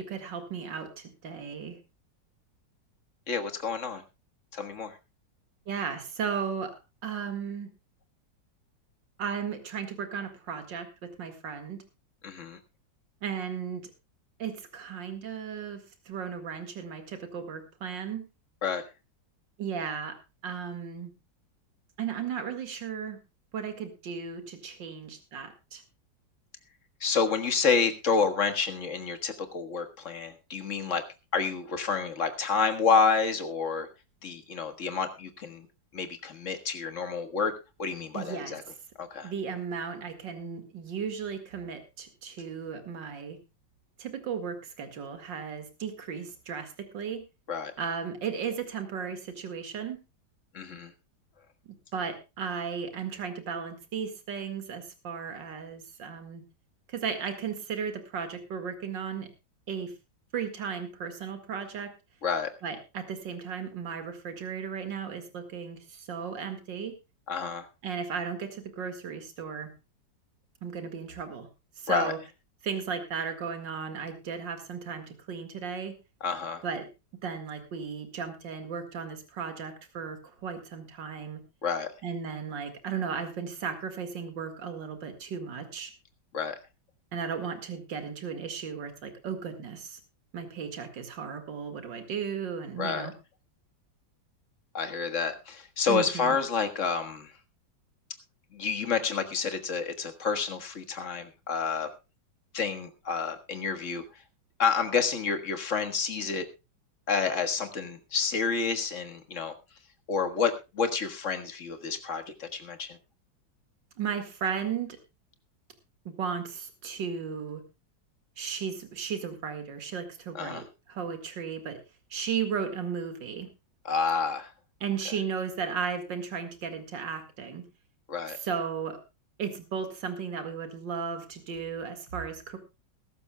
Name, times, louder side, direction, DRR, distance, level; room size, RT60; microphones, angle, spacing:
voice 1, 0.0-1.8 5.7-6.7 7.0-7.7 9.2-11.8 13.2-13.9 14.4-18.3 19.6-20.2 20.4-21.1 22.0-23.2 23.5-25.8 38.1-38.5 39.2-43.4 44.0-47.2 47.8-50.0 51.9-56.4 56.9-59.3 59.7-59.9 60.3-61.9 62.6-67.0 67.8-69.7 70.6-71.5 71.8-72.2 72.6-75.9 76.6-76.9 77.2-81.4 82.0-85.9 87.1-90.0 90.3-93.1 95.9-96.4 114.0-115.0 116.1-117.6 118.4-120.6 120.9-121.8 122.1-123.5 124.8-127.6 128.3-129.0 129.4-132.6, right 6 dB, 75° right, 7 dB, 2.6 m, -35 dB
voice 2, 3.3-4.0 4.5-5.0 12.2-12.6 18.6-18.9 27.0-31.0 31.3-33.9 34.2-35.7 35.9-37.5 37.8-38.6 39.0-39.3 47.5-47.7 50.5-50.9 62.2-62.5 67.3-67.7 71.9-72.1 76.2-76.6 81.6-81.9 86.3-86.6 92.8-93.1 94.7-97.3 98.5-101.9 102.5-104.2 104.6-106.5 107.1-109.5 110.1-113.0 120.3-120.6 123.9-124.5 128.1-128.4, left 5 dB, 45° left, 6 dB, 1.8 m, -29 dB
21.5 x 12.5 x 2.3 m, 0.28 s
omnidirectional pair, 2.0 m